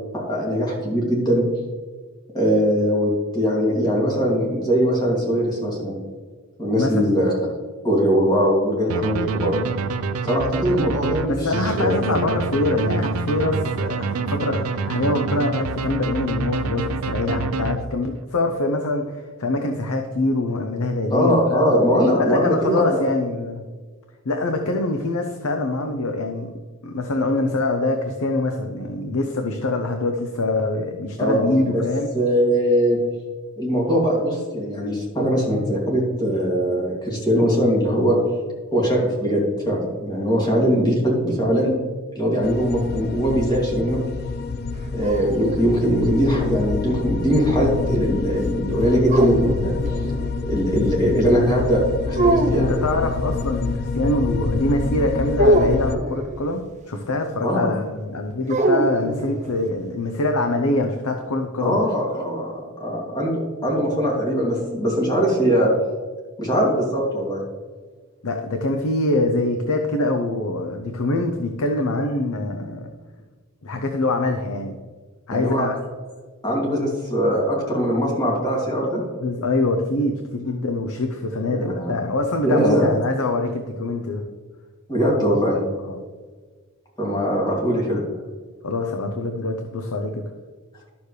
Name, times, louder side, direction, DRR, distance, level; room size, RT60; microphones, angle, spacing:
voice 1, 0.1-1.4 2.3-6.0 6.6-7.3 7.8-9.5 10.2-12.0 21.1-23.0 31.2-31.8 32.1-33.0 33.6-38.2 38.7-41.7 42.2-44.0 44.9-50.0 50.4-52.7 57.4-57.7 61.6-65.7 66.4-67.4 75.3-75.7 76.4-79.0 81.5-81.9 82.4-82.9 84.9-85.6 87.0-88.0, equal, 20° left, -3 dB, 2.5 m, -21 dB
voice 2, 6.8-7.1 11.3-21.6 22.2-23.6 24.2-26.5 26.8-32.1 52.5-56.6 56.9-61.8 68.2-72.8 73.6-74.8 75.3-75.7 79.2-84.2 85.8-86.0 88.6-90.3, left 2 dB, 90° left, 4 dB, 0.8 m, -24 dB
sound 1, 8.9-18.2, right 3 dB, 85° right, 0.5 m, -26 dB
sound 2, 42.4-56.0, left 4 dB, 45° left, 0.4 m, -27 dB
sound 3, 44.8-46.6 49.1-50.3 52.2-53.0 55.4-56.5 58.5-59.7, right 2 dB, 35° right, 0.7 m, -23 dB
11.5 x 7.0 x 3.3 m, 1.5 s
head